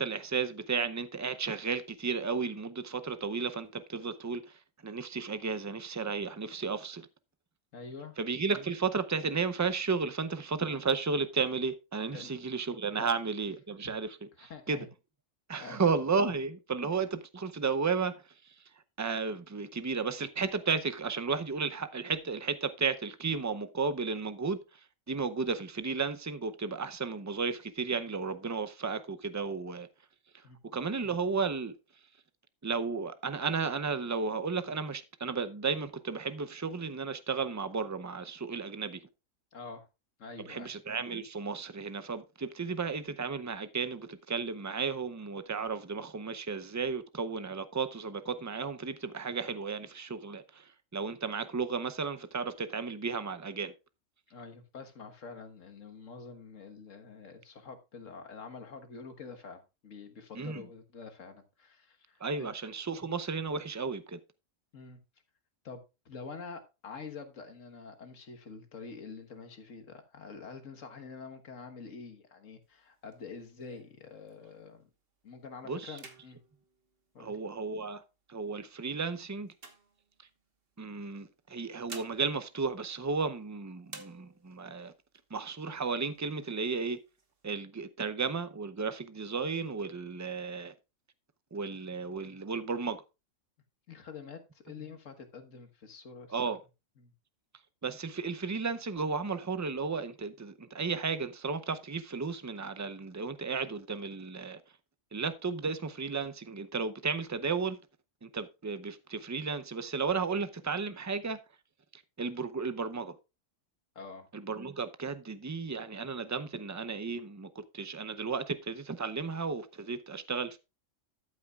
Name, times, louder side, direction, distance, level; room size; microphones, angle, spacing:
voice 1, 0.0-7.1 8.2-14.9 15.5-18.5 19.0-24.6 25.1-29.9 30.3-30.4 30.7-31.7 32.6-39.0 40.4-53.7 60.4-60.6 62.2-64.2 75.7-76.0 77.2-78.0 78.3-79.5 80.8-84.9 85.3-87.0 87.4-90.7 91.5-93.0 96.3-96.6 97.8-104.6 105.1-107.8 108.2-111.4 111.9-113.1 114.3-120.6, right 5 dB, 25° right, 0.3 m, -33 dB
voice 2, 7.7-8.2 12.1-12.3 13.0-13.2 13.8-13.9 14.4-14.9 15.6-15.8 30.4-30.6 39.5-39.9 40.2-40.7 54.3-62.5 64.7-65.0 65.6-74.8 75.2-76.4 77.1-77.4 91.7-91.8 93.9-96.6 97.0-97.1 114.0-114.3, left 5 dB, 75° left, 1.8 m, -47 dB
sound 1, 72.6-74.8 75.3-75.5 75.8-77.8 78.4-80.6 81.5-83.5 83.8-84.7 85.1-85.2 85.5-86.2 86.6-87.5, right 4 dB, 50° right, 1.6 m, -53 dB
13.5 x 8.4 x 2.4 m
omnidirectional pair, 1.3 m